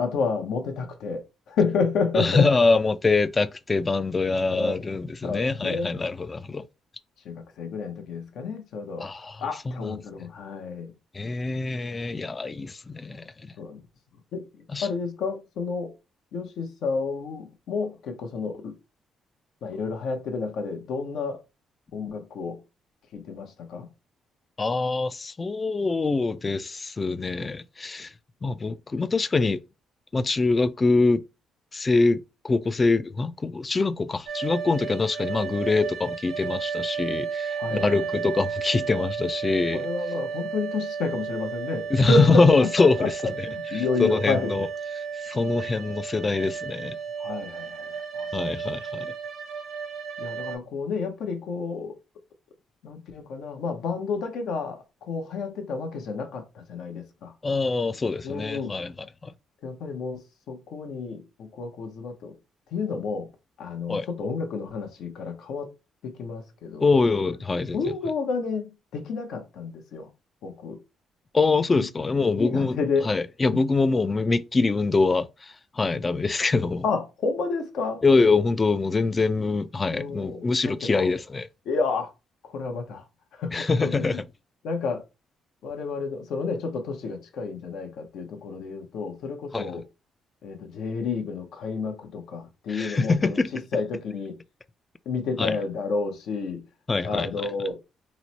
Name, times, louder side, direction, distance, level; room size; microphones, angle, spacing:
voice 1, 0.0-2.5 4.5-4.8 5.2-5.9 7.2-9.1 9.4-10.9 13.6-13.8 14.3-15.9 16.3-18.7 19.6-21.4 21.9-22.6 23.1-23.9 37.5-38.1 39.7-43.1 43.5-44.5 47.2-48.3 50.2-52.0 52.8-57.3 58.2-58.8 59.6-62.3 62.7-63.3 63.6-65.7 66.0-66.9 67.7-70.1 70.4-70.8 71.8-71.9 72.3-73.1 76.8-78.0 79.9-81.1 81.6-82.1 82.4-83.1 83.3-84.1 84.6-85.0 85.6-89.8 90.4-94.4 95.1-96.6 97.0-97.8, left 4 dB, 80° left, 0.8 m, -30 dB
voice 2, 2.1-6.6 9.0-9.4 11.1-13.5 14.7-14.9 24.6-28.1 28.4-29.6 30.1-31.2 31.7-39.8 41.9-43.1 44.0-44.7 45.2-47.0 48.3-49.1 57.4-58.9 59.2-59.3 63.9-64.1 66.8-67.8 71.3-72.8 73.1-76.8 78.0-81.5 83.5-84.2 89.5-89.7 92.7-93.5 95.4-95.6 96.9-97.3, left 3 dB, 30° left, 0.3 m, -24 dB
sound 1, 34.3-50.6, right 6 dB, 80° right, 0.9 m, -33 dB
3.0 x 2.0 x 4.0 m
cardioid pair, 90°, 0 cm